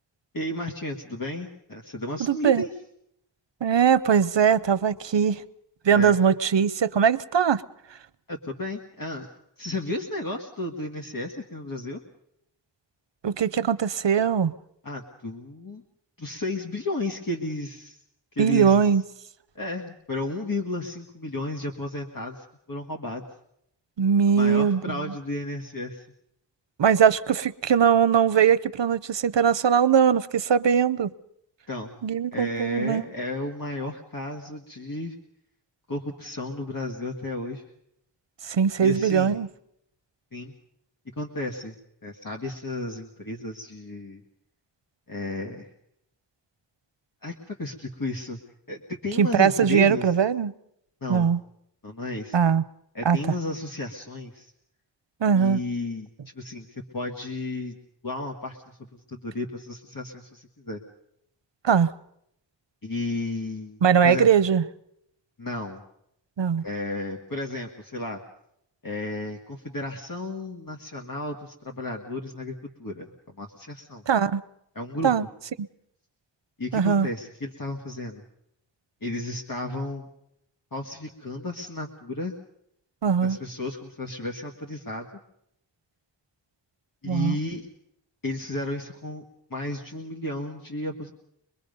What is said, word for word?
E aí, Martinha, tudo bem? Eh, Você deu uma Tudo sumida, bem. hein? É, pois é, tava aqui vendo as É, notícias. Como é que tu tá? eu tô bem. Ah, você já viu esse negócio do, do I N S S aqui no Brasil? O que que aconteceu? Ah, do, dos seis bilhões que eles, que eles... Bilhões. É, foram um vírgula cinco milhões de aposentados que foram roubados. A Meu maior Deus. fraude do I N S S. Mas acho que, eu fico, que não, não veio aqui pra notícia internacional, não. Eu não fiquei sabendo. Então, Ninguém me contou, né? é, é o maior caso de corrupção do Brasil até hoje. Sim, E seis assim, bilhões. sim, o que acontece? É, sabe essas empresas de. É... Ai, como é que eu explico isso? É, te- tem Que umas empresta dinheiro pra empresas. velho? Não, Não. não, não é isso. Ah, É, ah, tem umas tá. associações Aham. que, tipo assim, você pode doar uma parte da sua aposentadoria para essas associações se você quiser. Ah, E, mas não por é exemplo, igreja? não. Não. É, por exemplo, sei lá, é, Confederação Nacional dos Trabalhadores na Agricultura. É uma associação, Tá, é um tá, grupo. sim. E o que Aham. acontece? O que eles estavam fazendo? Eles estavam falsificando a assinatura das Aham. pessoas como se elas tivessem autorizado. Uau. E eles fizeram isso com mais de um milhão de aposentados.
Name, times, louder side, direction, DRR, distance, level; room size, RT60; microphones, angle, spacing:
voice 1, 0.3-2.7 5.9-6.2 8.3-9.3 9.6-12.0 14.8-15.8 16.2-18.0 18.3-18.8 19.6-23.3 24.4-26.1 31.7-31.9 32.3-35.2 35.9-37.6 38.8-39.3 40.3-40.5 41.1-41.8 42.0-44.2 45.1-45.7 47.2-48.4 48.7-50.1 51.0-51.3 51.8-52.4 52.9-54.5 55.3-56.1 56.3-57.8 58.0-60.8 62.8-64.3 65.4-65.8 66.6-68.2 68.8-74.0 74.8-75.1 76.6-78.2 79.0-80.1 80.7-82.3 83.2-85.1 87.0-87.7 88.2-89.2 89.5-91.1, left 2 dB, 50° left, 0 dB, 2.0 m, -33 dB
voice 2, 2.2-2.6 3.6-5.4 5.8-7.6 13.2-14.5 18.4-19.0 24.0-24.8 26.8-31.1 32.0-33.0 38.4-39.5 49.2-50.5 51.1-51.4 52.3-52.6 53.0-53.2 55.2-55.6 61.6-61.9 63.8-64.6 66.4-66.6 74.1-74.4 75.0-75.3 75.6-75.7 76.7-77.1 83.0-83.4 87.0-87.4, right 7 dB, 75° right, 16 dB, 0.8 m, -21 dB
24.5 x 22.0 x 5.4 m, 0.76 s
wide cardioid pair, 45°, 44 cm